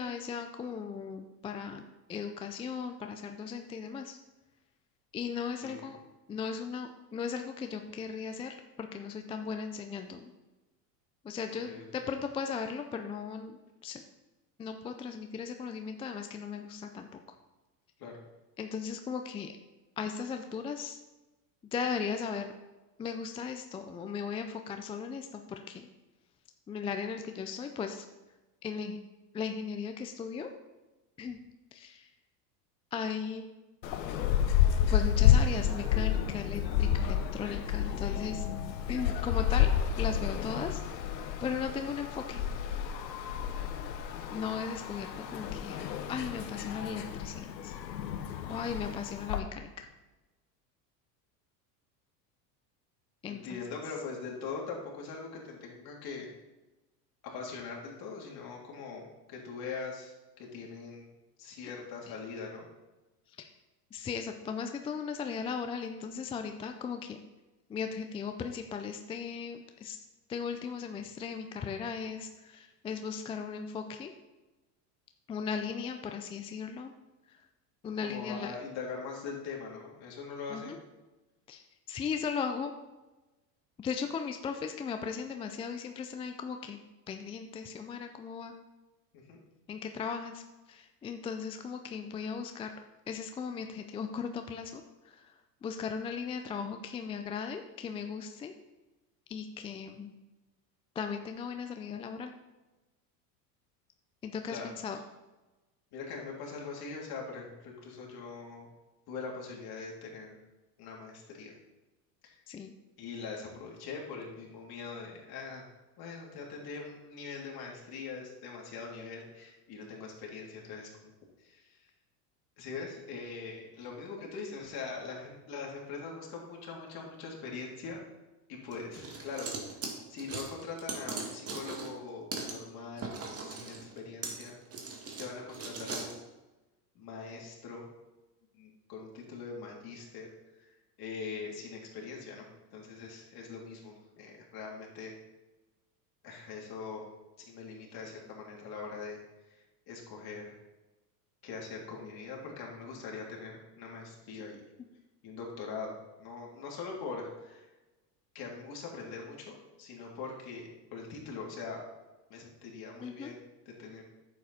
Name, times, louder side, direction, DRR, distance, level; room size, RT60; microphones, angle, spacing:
voice 1, 0.0-4.2 5.1-6.0 6.3-10.3 11.2-14.0 14.6-17.4 18.6-19.5 20.0-21.0 21.6-22.5 23.0-25.9 26.7-28.1 28.6-29.0 29.3-30.5 31.2-31.4 31.7-32.1 32.9-33.4 34.9-38.5 38.9-42.4 44.3-45.8 46.1-48.1 48.5-49.9 53.2-53.6 63.3-63.5 63.9-67.2 67.7-70.0 70.3-74.1 75.3-76.9 77.3-77.4 77.8-78.5 80.5-80.8 81.5-82.7 83.8-86.8 87.1-88.5 89.7-92.7 93.1-95.3 95.6-98.5 99.3-100.2 101.0-102.3 104.2-105.0 112.5-112.7 154.3-154.4 163.0-163.3, left 6 dB, 15° left, 6 dB, 0.3 m, -37 dB
voice 2, 11.7-12.1 18.0-18.2 53.3-56.3 57.3-61.1 61.4-62.7 78.0-80.8 89.2-89.4 104.5-104.7 105.9-108.7 109.1-110.4 110.8-111.5 112.2-112.4 113.0-115.6 116.0-121.1 121.4-121.9 122.6-128.0 128.5-129.5 130.1-133.1 133.4-134.6 135.2-136.2 136.9-137.8 138.5-140.3 140.6-145.1 146.2-147.0 147.5-149.2 149.5-150.6 151.4-154.6 155.2-157.7 158.3-160.6 160.9-161.8 162.3-164.1, left 5 dB, 50° left, -2 dB, 3.1 m, -42 dB
sound 1, 33.8-49.4, left 9 dB, 90° left, 1.0 m, -30 dB
sound 2, 128.7-132.0 132.3-132.5 133.0-136.1, right 4 dB, 30° right, 2.1 m, -39 dB
9.3 x 7.5 x 4.2 m, 1.1 s
supercardioid pair, 105°, 49 cm